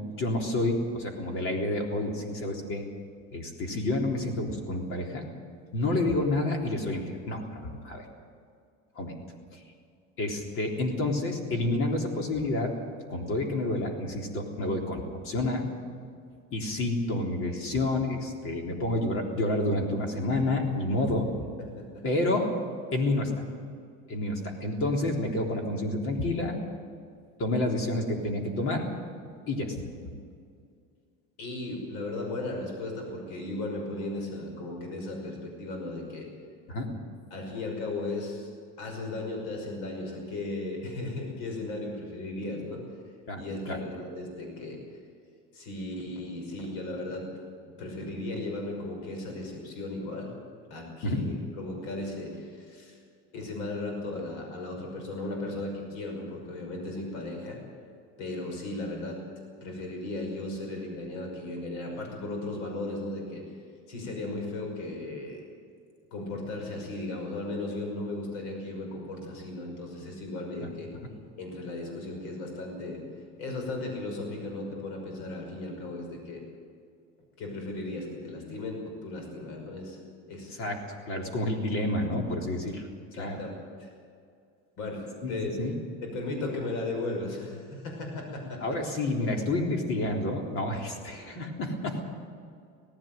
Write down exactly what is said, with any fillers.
yo no soy, o sea, como de la idea de, oye, sí, ¿sabes qué? Este, si yo ya no me siento a gusto con mi pareja, no le digo nada y le soy infiel. No, no, no, a ver, momento. Este, entonces, eliminando esa posibilidad, con todo y que me duela, insisto, me voy con opción A, y sí, tomo mi decisión, este, me pongo a llorar, llorar durante una semana, ni modo, pero en mí no está, en mí no está. Entonces me quedo con la conciencia tranquila, tomé las decisiones que tenía que tomar y ya está. Y la verdad, buena respuesta, porque igual me ponía en esa, como que en esa perspectiva, ¿no? De que Ajá. al fin y al cabo es, haces daño, te hacen daño, o sea, ¿qué, qué escenario preferirías, no? Claro, y es claro. Desde que sí, sí, yo la verdad preferiría llevarme como que esa decepción igual a que provocar ese, ese mal rato a la, a la otra persona, una persona que quiero, ¿no? Porque obviamente es mi pareja, pero sí, la verdad, preferiría yo ser el engañado que yo engañar, aparte por otros valores, ¿no? De que sí sería muy feo que comportarse así, digamos, ¿no? Al menos yo no me gustaría que yo me comporte así, ¿no? Entonces es igual medio que entre la discusión que es bastante, es bastante filosófica, ¿no? Te pone a pensar al fin y al cabo es de que, ¿qué preferirías? ¿Que te lastimen o tú lastimar, ¿no? Es, es... Exacto, claro, es como el dilema, ¿no? Por así decirlo. Exactamente. Bueno, te, sí. te permito que me la devuelvas. Ahora sí, la estuve investigando, no, este...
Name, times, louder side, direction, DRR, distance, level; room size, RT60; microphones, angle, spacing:
voice 1, 0.2-2.9 3.3-5.3 5.7-8.1 9.0-9.1 9.5-9.6 10.2-12.7 13.1-15.7 16.5-21.3 22.0-22.5 22.9-23.3 24.1-26.6 27.4-28.8 29.5-30.2 36.7-36.9 43.3-43.8 51.0-51.2 70.6-70.7 80.5-80.8 81.1-82.9 83.1-83.4 85.2-85.8 88.6-92.0, left 2 dB, 45° left, 2 dB, 3.7 m, -29 dB
voice 2, 31.4-36.3 37.3-38.5 38.8-42.8 43.4-44.8 45.5-47.3 47.8-50.3 50.7-52.9 53.3-57.6 58.2-59.2 59.6-63.4 63.9-65.4 66.1-70.9 71.4-73.0 73.4-76.4 77.4-80.0 80.3-80.5 83.2-83.5 83.8-83.9 84.8-85.6 86.0-88.8, left 2 dB, 85° left, 2 dB, 5.9 m, -36 dB
18.0 x 16.0 x 9.4 m, 2.3 s
cardioid pair, 150°, 30 cm